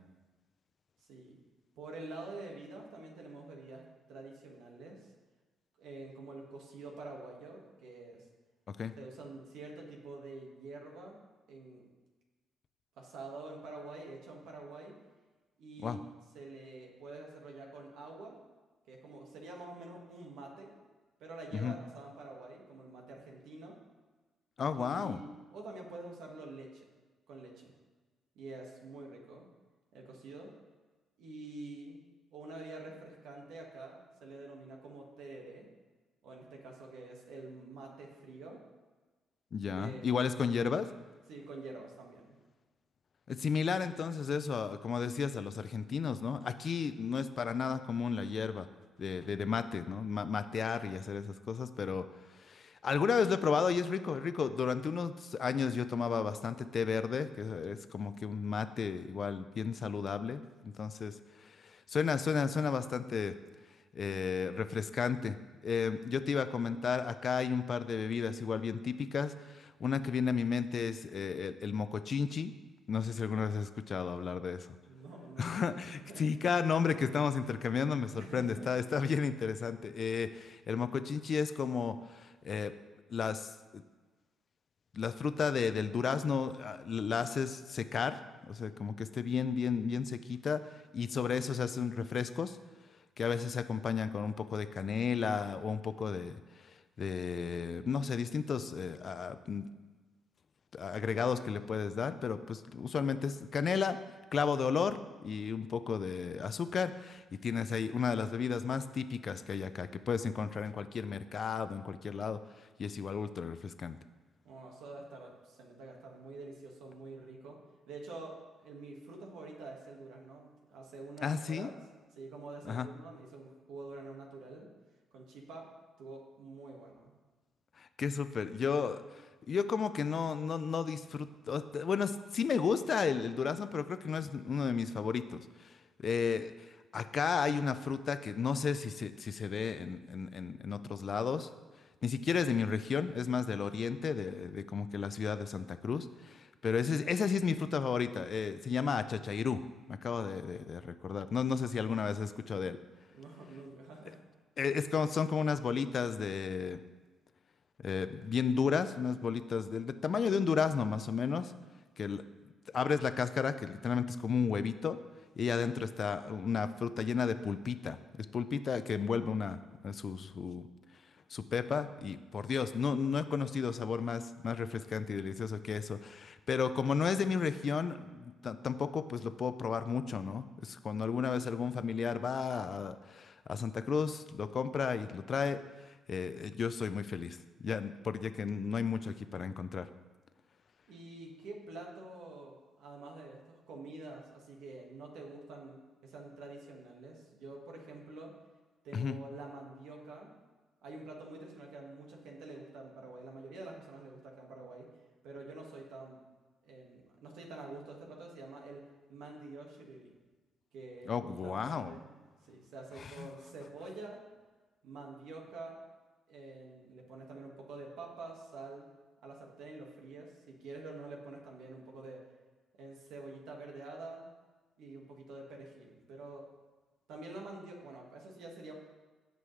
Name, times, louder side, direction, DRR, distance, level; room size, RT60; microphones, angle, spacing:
voice 1, 1.0-1.4 1.7-5.1 5.8-8.2 9.0-11.2 11.5-11.8 13.0-14.9 15.6-16.0 16.3-18.4 18.9-20.7 21.2-23.8 24.7-26.8 27.3-27.7 28.3-29.5 29.9-30.5 31.2-32.0 32.3-35.7 36.2-38.6 39.7-40.1 41.3-42.4 74.9-75.6 76.0-76.3 78.2-78.7 114.4-117.6 117.9-121.7 122.1-124.7 125.1-125.7 126.0-127.1 153.1-154.2 190.9-198.3 198.8-200.3 200.8-204.9 205.2-206.2 206.6-208.8 209.1-210.1 210.7-214.2 214.8-215.8 216.3-218.9 219.2-222.2 222.8-224.3 224.8-226.5 227.1-228.7, right 2 dB, 85° right, 0 dB, 1.8 m, -47 dB
voice 2, 24.6-25.2 39.5-40.9 43.3-48.7 49.0-52.1 52.5-61.1 61.4-63.3 63.9-65.4 65.6-72.5 72.9-74.7 75.4-82.7 83.1-83.5 84.9-88.2 88.5-90.6 90.9-92.6 93.2-96.3 97.0-99.7 100.7-104.0 104.3-112.4 112.8-114.0 121.2-121.7 122.7-122.9 127.8-135.7 136.0-136.5 136.9-141.5 142.0-149.6 149.9-152.8 154.6-156.8 157.8-161.5 162.0-162.2 162.7-165.0 165.4-169.6 169.8-170.6 171.3-185.6 186.1-189.9 198.9-199.1 211.1-212.0 213.2-213.3, left 6 dB, 50° left, 11 dB, 0.6 m, -33 dB
16.0 x 5.4 x 3.3 m, 1.3 s
cardioid pair, 90°, 0 cm